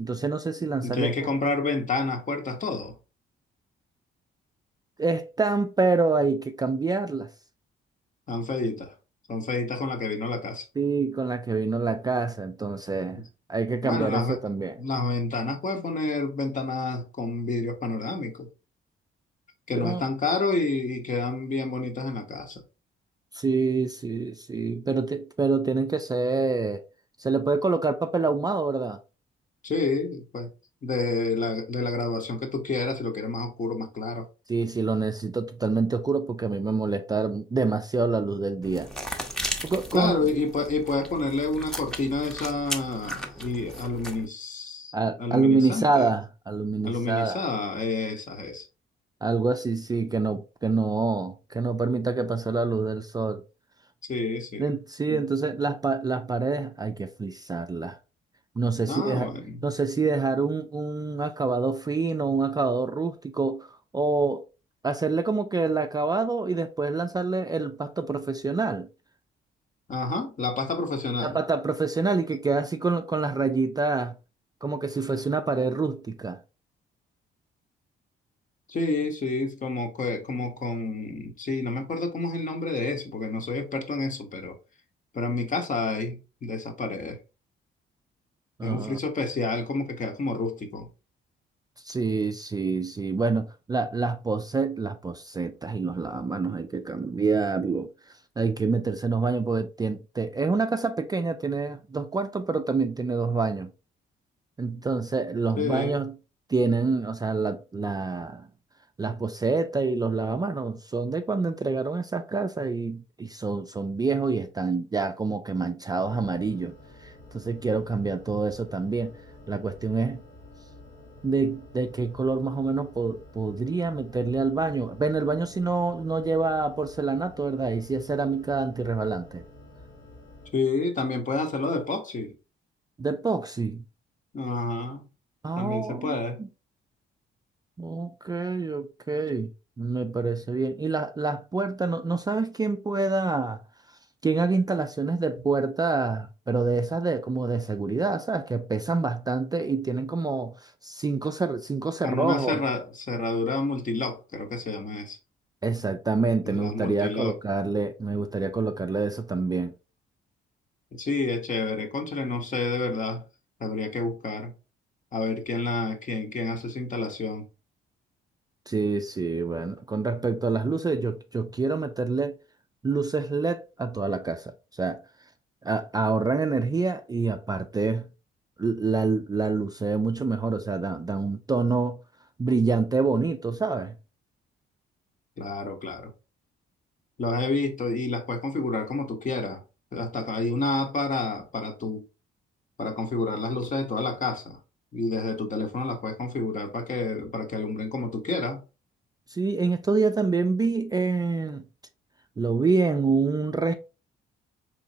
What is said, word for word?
Entonces no sé si lanzarlo. Tienes que comprar ventanas, puertas, todo. Están, pero hay que cambiarlas. Están feitas. Son feitas con la que vino la casa. Sí, con la que vino la casa. Entonces hay que cambiar bueno, eso las, también. Las ventanas, puedes poner ventanas con vidrios panorámicos. Que no, no es tan caro y, y quedan bien bonitas en la casa. Sí, sí, sí. Pero, te- pero tienen que ser. Se le puede colocar papel ahumado, ¿verdad? Sí, pues de la, de la graduación que tú quieras, si lo quieres más oscuro, más claro. Sí, sí, lo necesito totalmente oscuro porque a mí me molesta demasiado la luz del día. Co- Con, Claro, y, y pue- y puedes ponerle una cortina de esa y aluminis, a- aluminizante, aluminizada, aluminizada, aluminizada, esa es. algo así, sí, que no, que no, que no permita que pase la luz del sol. Sí, sí. En- Sí, entonces las, pa- las paredes hay que frisarlas. No sé si Ah, dejar, bueno. no sé si dejar un, un acabado fino, un acabado rústico, o hacerle como que el acabado y después lanzarle el pasto profesional. Ajá, la pasta La profesional. pasta profesional y que quede así con, con las rayitas, como que si fuese una pared rústica. Sí, sí, es como, que- como con... Sí, no me acuerdo cómo es el nombre de eso, porque no soy experto en eso, pero, pero en mi casa hay de esas paredes. Es un Ah, friso especial, como que queda como rústico. sí, sí, sí. Bueno, la- las pose- las posetas y los lavamanos hay que cambiarlo. Hay que meterse en los baños porque tiene, te- es una casa pequeña, tiene dos cuartos, pero también tiene dos baños. Entonces, los Sí, baños tienen, o sea, la, la- las posetas y los lavamanos son de cuando entregaron esas casas y, y son, son viejos y están ya como que manchados amarillos. Entonces, quiero cambiar todo eso también. La cuestión es de, de qué color más o menos po- podría meterle al baño. Ven, el baño si no, no lleva porcelanato, ¿verdad? Y si es cerámica antirresbalante. sí, también puedes hacerlo de epoxi. De epoxi. Ajá, también se Ah, puede. ok, ok. Me parece bien. Y la- las puertas, ¿no, no sabes quién pueda, quién haga instalaciones de puertas, pero de esas de como de seguridad, ¿sabes? Que pesan bastante y tienen como cinco, cer- cinco Con una cerrojos. cerra- cerradura multilock, creo que se llama eso. Exactamente, me Las gustaría multilock. colocarle, me gustaría colocarle eso también. Sí, es chévere. Cónchale, no sé de verdad. Habría que buscar a ver quién la, quién, quién hace esa instalación. Sí, sí, bueno. Con respecto a las luces, yo, yo quiero meterle luces L E D a toda la casa. O sea, a- ahorran energía y aparte la, la luz se ve mucho mejor. O sea, da, da un tono brillante bonito, ¿sabes? Claro, claro. Los he visto y las puedes configurar como tú quieras. Hasta acá hay una app para, para tú, para configurar las luces de toda la casa. Y desde tu teléfono las puedes configurar para que, para que alumbren como tú quieras. Sí, en estos días también vi, en- lo vi en un restaurante.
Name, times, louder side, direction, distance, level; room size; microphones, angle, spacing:
voice 1, 0.0-1.1 5.0-7.3 10.8-13.2 13.5-14.7 19.8-20.0 23.3-26.8 27.2-29.0 34.5-38.9 39.6-40.3 44.9-47.4 49.2-53.4 54.6-58.0 58.6-59.3 59.6-64.4 64.8-68.9 71.2-74.2 74.6-76.4 88.6-89.0 91.8-97.9 98.4-103.7 104.6-106.1 106.5-108.5 109.0-119.1 119.5-120.2 121.2-129.4 133.0-133.8 135.4-136.5 137.8-139.5 139.8-143.6 144.2-152.6 155.6-159.7 168.7-172.4 172.8-175.0 175.6-178.1 178.6-182.0 182.4-183.9 199.3-201.6 202.4-203.7, right 4 dB, 20° right, 0.3 m, -27 dB
voice 2, 0.8-2.9 8.3-8.9 9.3-10.7 13.1-13.2 13.8-14.4 14.8-18.5 19.7-22.6 29.6-30.5 30.8-34.3 39.9-46.0 46.8-48.7 54.1-54.6 55.1-55.2 58.9-59.6 69.9-71.4 78.7-84.6 85.1-87.2 88.6-90.9 105.6-106.0 130.5-132.3 134.3-135.1 135.6-136.4 152.0-155.2 156.4-157.4 160.9-163.2 163.6-164.5 165.1-167.4 185.4-186.1 187.2-189.6 189.9-192.0 192.8-194.6 194.9-198.6, left 3 dB, 40° left, 0.9 m, -29 dB
sound 1, 38.6-44.3, equal, 5° left, 0.7 m, -36 dB
airplane-interior-volo-inflight medium, 116.0-130.5, left 1 dB, 80° left, 2.0 m, -50 dB
3.8 x 3.1 x 2.7 m
cardioid pair, 90°, 20 cm